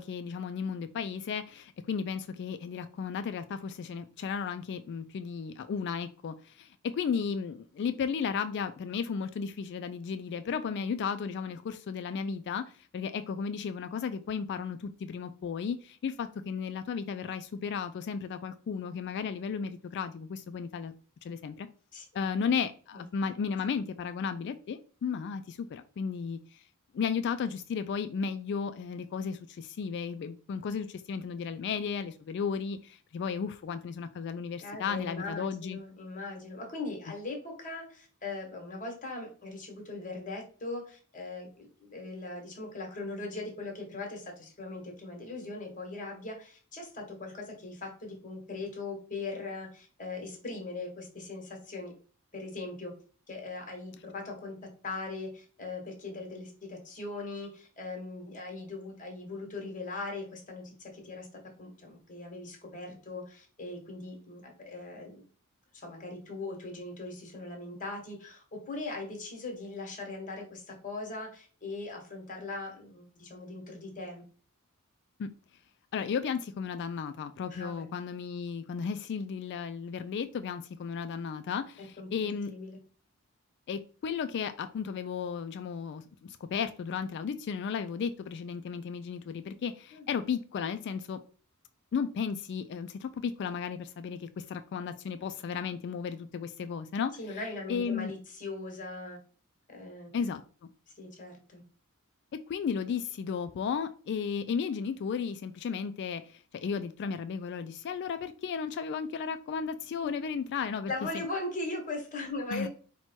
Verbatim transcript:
che diciamo ogni mondo è paese e quindi penso che di raccomandate in realtà forse ce ne c'erano anche, mhmm, più di a una, ecco. E quindi, mhmm, lì per lì la rabbia per me fu molto difficile da digerire, però poi mi ha aiutato, diciamo, nel corso della mia vita, perché ecco, come dicevo, una cosa che poi imparano tutti prima o poi, il fatto che nella tua vita verrai superato sempre da qualcuno che magari a livello meritocratico, questo poi in Italia succede sempre, Sì. ehm, non è a ma minimamente paragonabile a te, ma ti supera. Quindi mi ha aiutato a gestire poi meglio, ehm, le cose successive. Beh, con cose successive intendo dire alle medie, alle superiori, perché poi uff, quante ne sono accadute all'università, Eh, nella vita d'oggi. immagino, immagino. Ma quindi all'epoca, ehm, una volta ricevuto il verdetto, ehm, il diciamo che la cronologia di quello che hai provato è stato sicuramente prima delusione e poi rabbia. C'è stato qualcosa che hai fatto di concreto per, ehm, esprimere queste sensazioni? Per esempio, che, ehm, hai provato a contattare, ehm, per chiedere delle spiegazioni, ehm, hai dovu hai voluto rivelare questa notizia che ti era stata con diciamo che avevi scoperto e quindi, mhmm, ap ehm, non so, magari tu o i tuoi genitori si sono lamentati, oppure hai deciso di lasciare andare questa cosa e affrontarla, mhmm, diciamo dentro di te? Mh. Allora, io piansi come una dannata, Ah proprio beh, quando mi quando lessi il il il verdetto piansi come una dannata, è ehm comprensibile. e quello che appunto avevo, diciamo, s scoperto durante l'audizione non l'avevo detto precedentemente ai miei genitori, perché Mh, ero piccola, nel senso, non pensi ehm, sei troppo piccola magari per sapere che questa raccomandazione possa veramente muovere tutte queste cose, no, sì, non hai una mente ehm maliziosa, ehm, esatto. sì certo. E quindi lo dissi dopo e e i miei genitori semplicemente cioè io addirittura mi arrabbiai con loro e dissi: "E allora perché non c'avevo anch'io la raccomandazione per entrare?" No, La perché se volevo anche io quest'anno, vai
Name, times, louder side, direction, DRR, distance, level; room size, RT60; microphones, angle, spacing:
voice 1, 0.0-20.9 21.2-21.7 22.1-26.6 26.9-35.8 75.2-75.3 75.9-82.5 83.7-91.2 91.9-97.1 97.7-98.1 100.1-100.4 102.3-111.2 112.5-112.7, left 6 dB, 55° left, 10 dB, 0.3 m, -34 dB
voice 2, 34.6-51.9 52.3-52.9 53.3-54.6 54.8-61.3 61.6-65.2 65.7-74.2 77.5-77.9 82.0-82.8 89.9-90.1 97.2-99.2 99.7-100.3 101.0-101.6 110.0-110.1 110.9-112.7, left 3 dB, 35° left, 2 dB, 1.3 m, -40 dB
4.4 x 2.2 x 4.3 m, 0.40 s
head